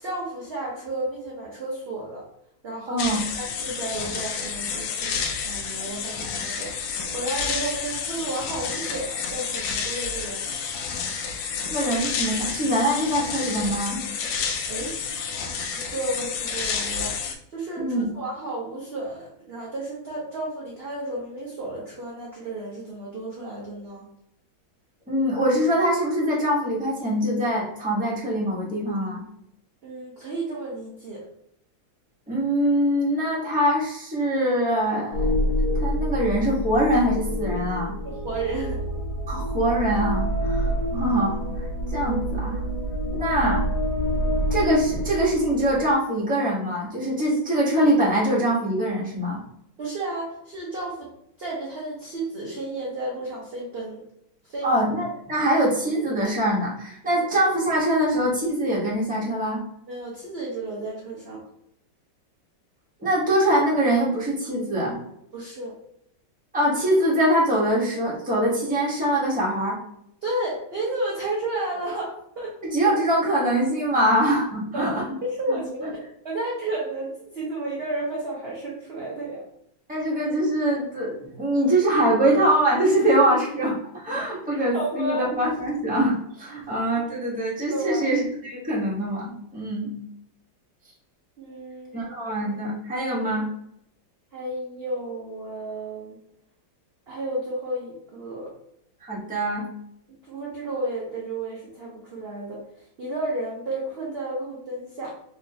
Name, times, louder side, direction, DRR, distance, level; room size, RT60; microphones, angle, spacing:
voice 1, 0.0-2.3 2.6-3.1 3.4-10.5 14.7-14.9 15.7-17.2 17.5-24.1 29.8-31.2 38.0-38.8 49.8-51.1 51.4-54.0 54.5-54.7 57.1-57.2 59.9-61.4 65.3-65.7 70.2-72.6 74.7-74.9 75.2-79.4 84.7-85.3 86.5-86.6 87.7-88.1 91.4-92.1 94.3-96.2 97.1-98.5 100.1-105.1, right 2 dB, 55° right, -4 dB, 0.7 m, -32 dB
voice 2, 2.9-3.2 11.7-14.0 17.8-18.1 25.1-29.2 32.3-35.3 35.8-37.9 39.3-42.6 43.1-43.7 44.5-49.4 54.6-59.6 63.0-65.0 66.5-69.8 72.6-75.0 75.5-75.6 79.9-89.9 91.9-93.5 99.0-99.7, right 1 dB, 5° right, -7 dB, 0.9 m, -23 dB
sound 1, 3.0-17.3, left 6 dB, 85° left, 1.3 m, -30 dB
sound 2, 35.1-45.9, equal, 65° left, 1.2 m, -27 dB
3.5 x 3.1 x 2.7 m, 0.74 s
omnidirectional pair, 2.0 m